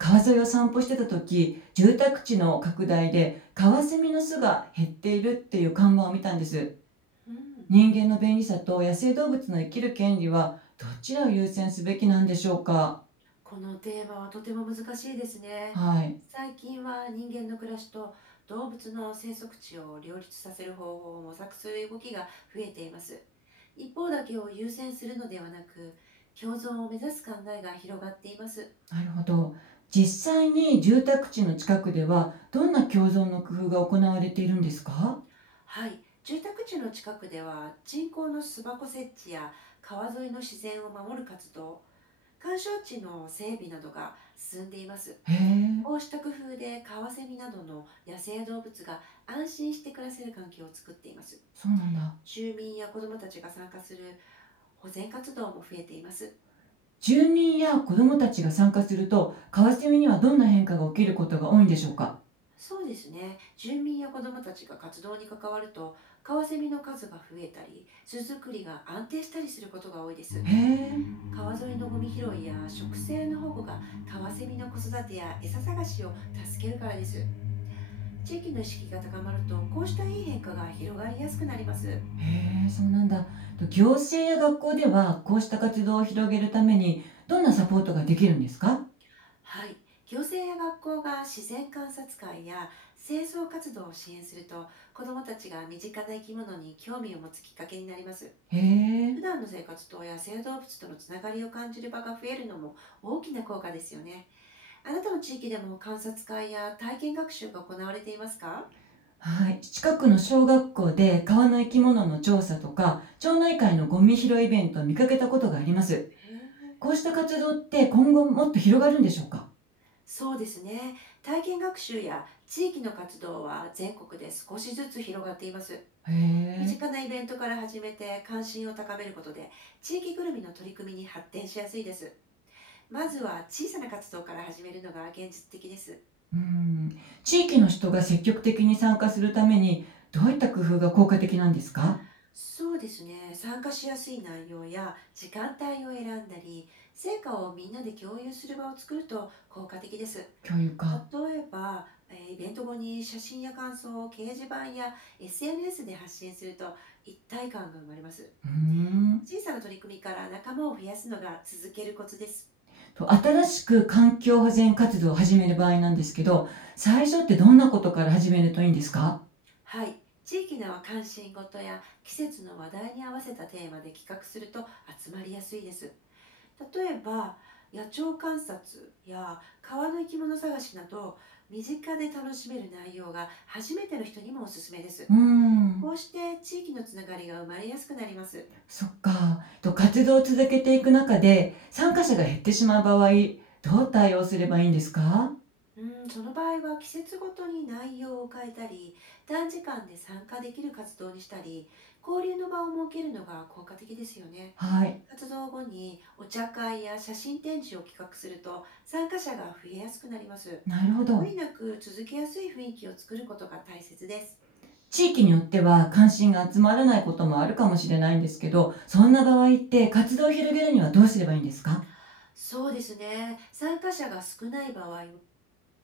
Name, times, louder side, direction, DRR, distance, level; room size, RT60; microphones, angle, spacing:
voice 1, 0.0-1.5 1.8-3.3 3.6-6.6 7.7-10.5 10.8-12.9 15.7-16.1 28.9-29.5 29.9-35.1 45.3-45.8 51.6-52.1 57.0-62.1 70.5-71.0 82.2-83.2 83.6-88.8 98.5-99.1 109.2-109.6 109.8-116.0 116.8-119.4 126.1-126.7 136.3-139.8 140.1-141.9 150.4-151.0 158.4-159.2 162.8-169.1 185.1-185.8 188.7-193.3 193.6-195.3 204.6-204.9 210.7-211.3 214.9-221.8, right 5 dB, 35° right, 1 dB, 2.0 m, -22 dB
voice 2, 7.3-7.7 12.1-12.4 13.5-16.0 16.3-23.2 23.5-28.6 35.3-42.1 42.4-45.1 45.4-50.7 51.0-51.4 51.8-56.3 62.6-70.4 70.9-77.2 77.7-82.0 89.1-97.3 97.6-98.3 98.7-108.6 116.2-116.8 120.1-125.8 126.1-132.1 132.5-135.9 141.9-158.3 158.7-159.0 159.3-162.4 169.6-169.9 170.3-185.1 185.8-188.4 195.8-214.3 214.7-214.9 221.8-225.2, equal, 75° right, -3 dB, 1.7 m, -38 dB
sound 1, 70.3-83.8, left 12 dB, 35° left, 0.5 m, -35 dB
4.1 x 3.3 x 3.3 m, 0.30 s
figure-of-eight pair, 65°, 47 cm